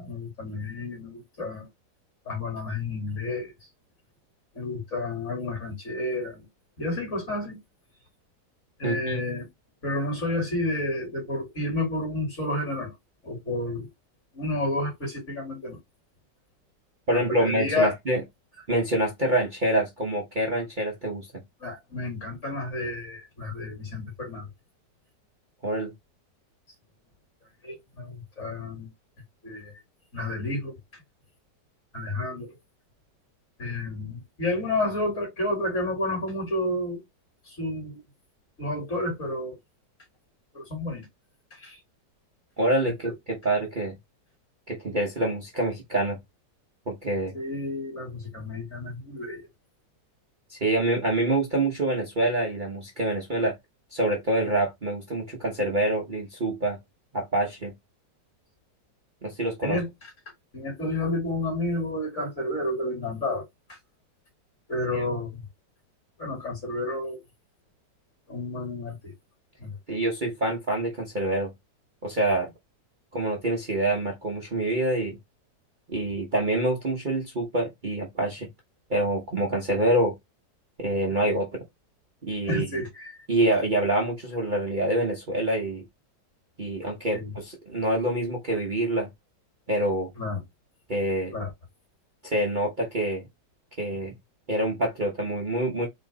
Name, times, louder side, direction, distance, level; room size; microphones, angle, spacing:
voice 1, 0.0-1.7 2.3-3.5 4.5-6.4 6.8-7.6 8.8-9.5 9.8-12.9 13.2-13.9 14.3-15.8 17.3-17.9 21.6-24.5 27.6-28.9 29.4-29.7 30.1-30.7 31.9-32.5 33.6-37.0 37.5-38.0 38.6-39.6 40.5-41.1 41.5-41.8 43.0-43.1 47.3-49.5 59.6-59.9 60.5-63.4 63.7-63.8 64.7-65.4 66.2-67.2 68.3-69.1 69.6-69.7 82.5-83.2 87.1-87.3 90.2-90.4 91.3-91.5, left 2 dB, 40° left, 2.8 m, -30 dB
voice 2, 8.8-9.2 17.1-18.2 18.7-21.4 25.6-25.9 42.6-44.0 44.7-46.2 46.9-47.3 50.5-53.5 53.9-56.8 57.1-57.7 59.2-59.8 64.9-65.0 69.9-71.5 72.0-72.5 73.1-75.2 75.9-78.5 78.9-80.1 80.8-81.6 82.2-82.8 83.3-85.8 86.6-89.1 89.7-90.1 90.9-91.3 92.2-93.2 93.8-94.1 94.5-95.9, right 1 dB, 35° right, 1.0 m, -26 dB
4.4 x 3.0 x 3.9 m
omnidirectional pair, 1.9 m